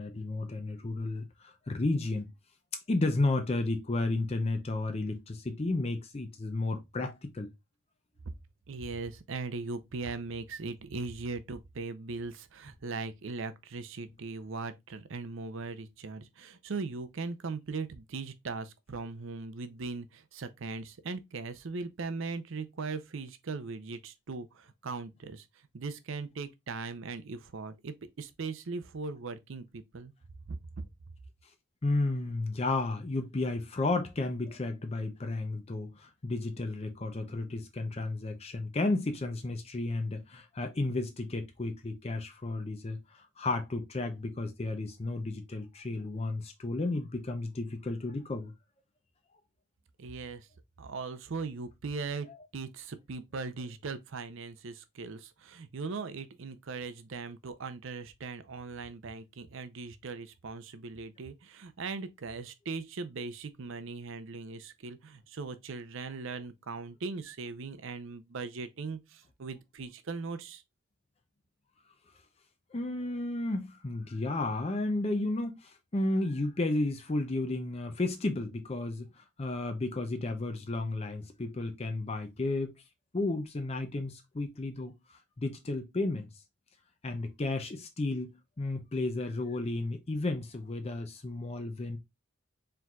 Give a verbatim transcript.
remote and rural region. It does not uh, require internet or electricity, makes it more practical. Yes, and U P I makes it easier to pay bills like electricity, water, and mobile recharge. So you can complete these tasks from home within seconds. And cash bill payment require physical visits to counters. This can take time and effort, if- especially for working people. Hmm, yeah, U P I fraud can be tracked by prank, though digital records authorities can transaction can see transaction history and uh, investigate quickly. Cash fraud is uh, hard to track because there is no digital trail. Once stolen, it becomes difficult to recover. Yes, also U P I teaches people digital finance skills. You know, it encourages them to understand online banking and digital responsibility. And cash teach basic money handling skill. So children learn counting, saving, and budgeting with physical notes. Mm, yeah, and uh, you know, mm, U P I is useful during uh, festival because uh, because it avoids long lines. People can buy gifts, foods, and items quickly through digital payments. And cash still mm, plays a role in events, whether small when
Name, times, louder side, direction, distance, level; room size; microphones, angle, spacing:
voice 1, 0.0-2.3 2.9-7.5 31.8-48.5 52.3-52.4 72.7-82.7 83.1-84.9 85.4-86.3 87.0-92.0, left 2 dB, 25° left, 0.5 m, -33 dB
voice 2, 8.7-25.4 25.7-30.1 30.5-30.6 50.0-50.5 50.8-52.3 52.5-70.6, right 4 dB, 60° right, 0.5 m, -39 dB
4.5 x 3.7 x 2.3 m
head